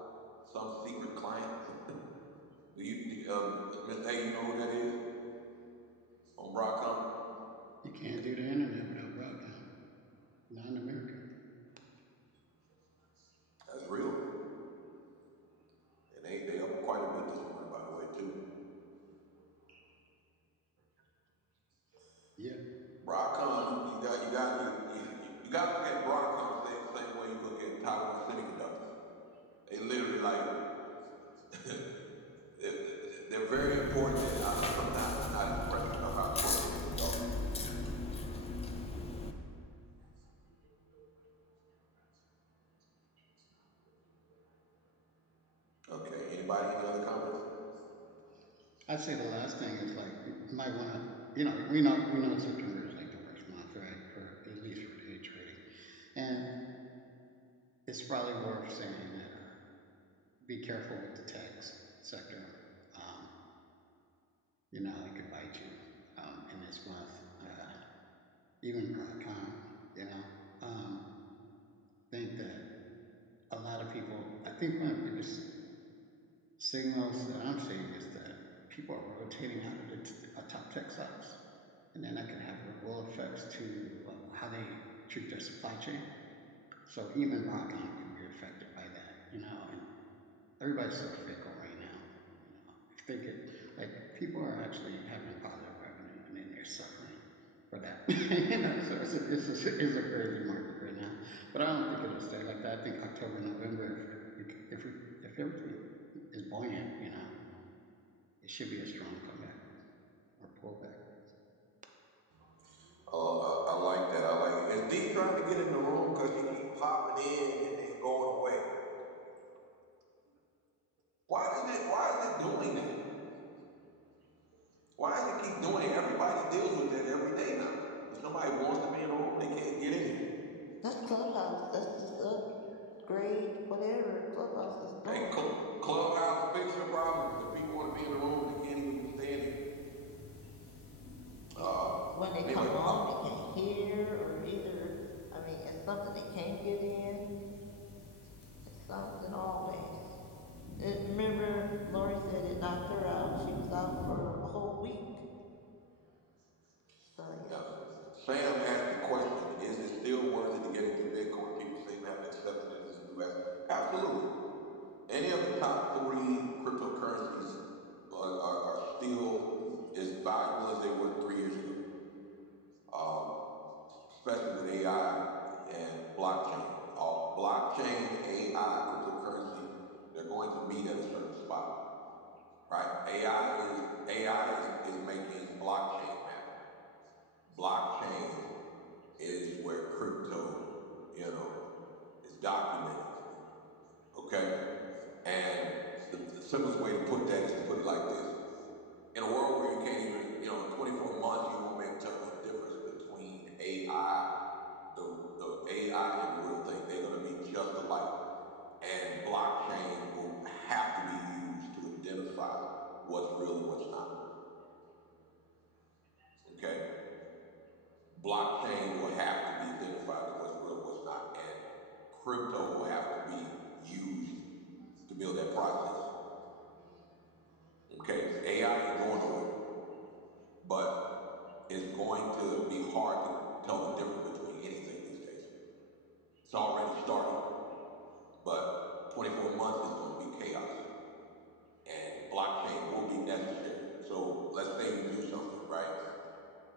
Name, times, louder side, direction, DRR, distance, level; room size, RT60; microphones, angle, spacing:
voice 1, 0.5-1.7 2.8-5.0 6.4-7.0 13.7-14.2 16.1-18.3 23.0-28.7 29.7-30.5 31.5-31.8 32.5-37.1 40.9-41.1 45.9-47.3 112.4-112.5 112.8-118.6 121.3-123.0 125.0-127.8 128.1-130.2 135.1-135.5 135.8-139.5 141.6-142.0 142.5-142.9 157.5-157.9 158.1-163.3 163.7-164.3 165.1-167.6 168.1-169.4 169.9-171.7 172.9-173.3 174.1-175.2 175.7-179.7 180.1-181.7 182.7-186.4 187.5-188.5 189.2-190.7 191.1-191.6 192.2-193.1 194.1-194.5 195.2-195.7 196.0-198.3 199.1-204.3 205.0-208.1 208.8-212.6 213.0-214.1 216.4-216.8 218.2-221.6 222.1-223.5 223.8-224.3 225.1-226.1 226.8-227.0 227.9-229.5 230.6-230.9 231.7-233.3 233.6-235.4 236.5-237.4 238.4-238.7 239.1-240.8 241.9-245.9, right 2 dB, 70° right, 0 dB, 1.1 m, -35 dB
voice 2, 7.8-9.6 10.5-11.2 22.4-22.6 48.9-51.1 51.3-56.5 57.9-59.6 60.4-61.7 62.0-62.5 62.9-63.3 64.7-65.8 66.1-67.8 68.6-69.6 69.9-70.3 70.6-71.0 72.1-72.6 73.5-75.4 76.6-78.4 78.7-80.0 80.3-81.4 81.9-84.8 85.1-86.1 86.9-89.9 90.6-92.0 92.4-92.7 93.1-97.2 97.7-104.5 104.7-104.9 105.2-105.8 106.1-107.3 108.4-109.6 110.4-111.0, right 2 dB, 20° right, 2 dB, 0.7 m, -40 dB
Chewing mastication, 33.5-39.3, left 2 dB, 15° left, 0.3 m, -37 dB
voice 3, 130.8-132.4 133.1-135.4 141.6-141.7 142.2-144.9 145.3-147.3 148.9-150.0 150.8-155.0 157.2-157.6, left 3 dB, 50° left, 2 dB, 0.8 m, -37 dB
sound 1, 136.9-154.1, left 2 dB, 70° left, 1.3 m, -48 dB
7.5 x 3.2 x 4.7 m, 2.7 s
cardioid pair, 70°, 42 cm